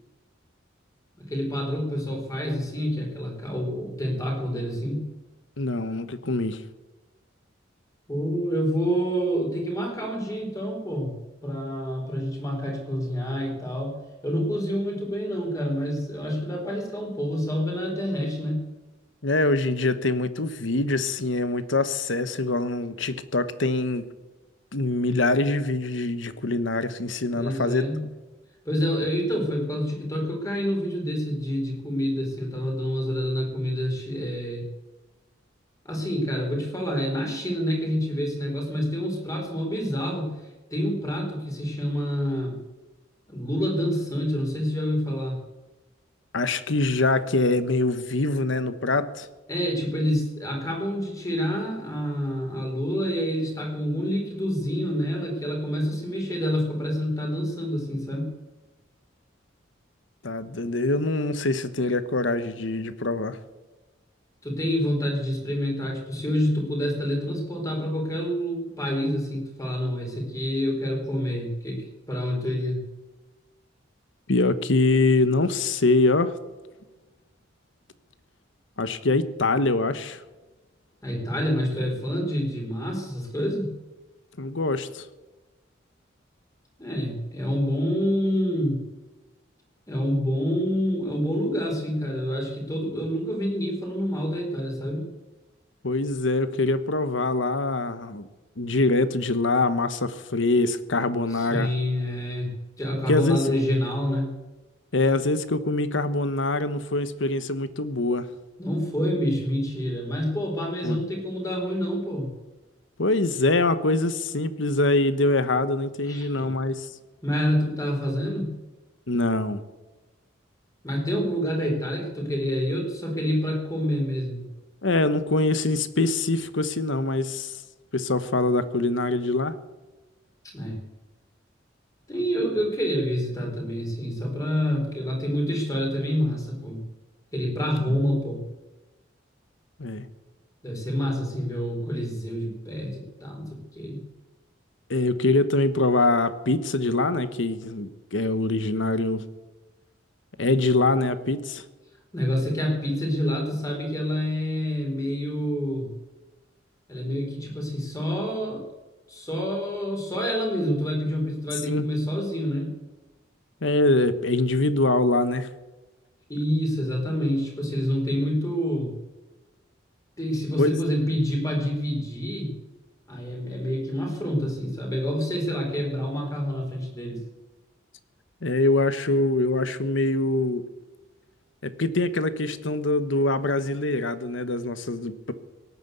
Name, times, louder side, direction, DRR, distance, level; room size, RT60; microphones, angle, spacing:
voice 1, 1.2-5.0 8.1-14.0 14.2-18.6 27.3-28.0 28.6-34.7 35.8-40.3 40.7-42.6 43.3-45.4 49.5-58.3 64.4-72.9 81.0-83.7 86.8-88.8 89.9-95.0 101.3-104.3 108.6-112.3 116.1-116.5 117.2-118.5 120.8-124.5 130.5-130.8 132.1-136.8 137.3-138.5 140.6-144.0 152.1-155.9 156.9-158.7 159.1-162.7 166.3-169.0 170.2-172.5 173.1-177.2, equal, 15° left, 2 dB, 4.4 m, -27 dB
voice 2, 5.6-6.6 19.2-24.1 24.7-28.1 46.3-49.3 60.2-63.4 74.3-76.4 78.8-80.2 84.4-85.1 95.8-98.3 98.6-101.7 103.1-103.4 104.9-108.3 110.8-111.0 113.0-116.9 119.1-119.6 124.8-127.6 127.9-129.5 137.9-138.0 139.8-140.1 144.9-149.2 150.4-151.6 161.7-161.9 163.6-165.5 170.6-170.8 178.4-180.6 181.6-185.3, left 2 dB, 80° left, 13 dB, 1.2 m, -24 dB
18.0 x 9.5 x 8.1 m, 1.1 s
head